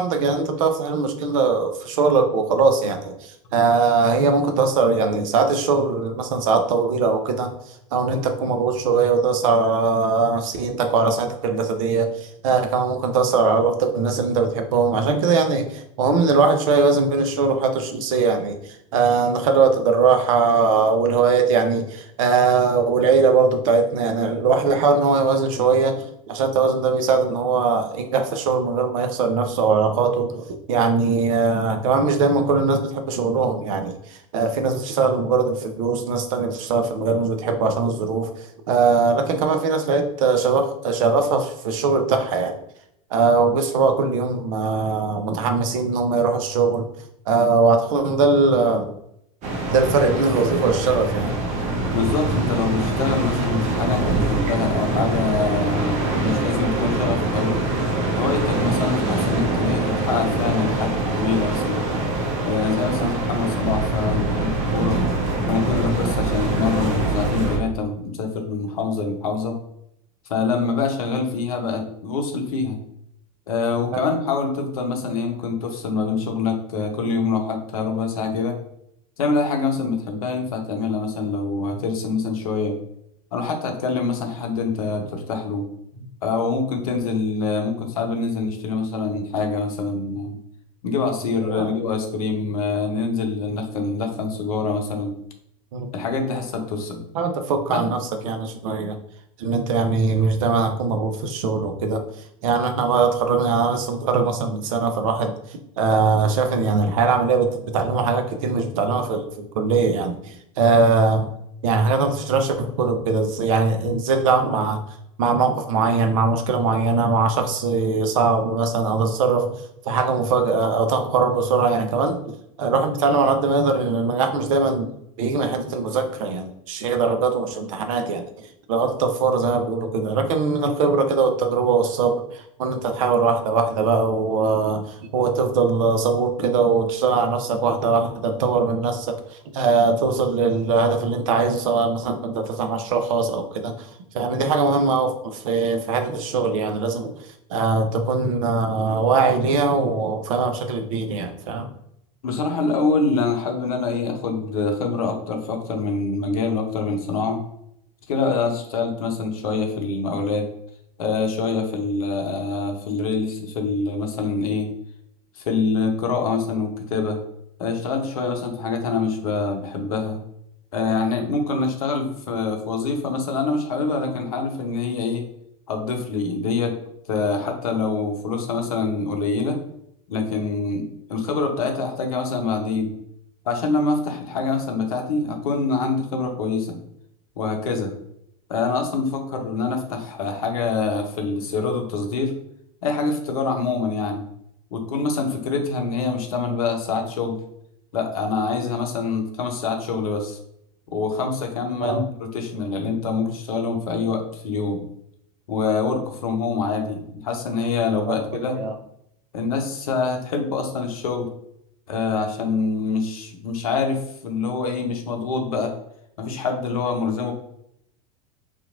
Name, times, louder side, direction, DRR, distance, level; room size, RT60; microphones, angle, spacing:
voice 1, 0.0-42.6 43.1-46.8 47.3-48.8 49.7-51.4 62.9-63.1 73.9-74.0 91.4-91.7 95.7-95.9 97.1-99.0 99.4-102.1 102.4-105.3 105.8-111.3 111.6-114.8 115.2-119.6 119.9-122.2 122.6-124.9 125.2-128.3 128.7-139.2 139.5-147.1 147.5-151.7 201.8-202.0 208.1-208.2 208.5-208.7, right 4 dB, 65° right, 7 dB, 0.5 m, -21 dB
sound 1, 49.4-67.6, right 2 dB, 40° right, 0.8 m, -23 dB
voice 2, 51.9-57.6 58.1-61.9 62.4-65.0 65.5-69.6 70.3-72.8 73.5-78.6 79.2-82.8 83.3-85.6 86.0-90.4 90.8-95.1 95.9-97.0 97.7-97.9 152.2-157.4 158.1-160.5 161.0-164.7 165.4-167.2 167.6-170.2 170.7-175.3 175.7-176.8 177.1-179.6 180.1-182.9 183.5-186.8 187.4-187.9 188.5-192.3 192.8-194.3 194.7-197.4 197.9-200.4 200.9-204.8 205.5-208.6 209.3-211.3 211.9-215.7 216.2-217.3, left 4 dB, 75° left, 3 dB, 0.6 m, -25 dB
2.8 x 2.4 x 2.5 m, 0.76 s
hypercardioid pair, 85°, 19 cm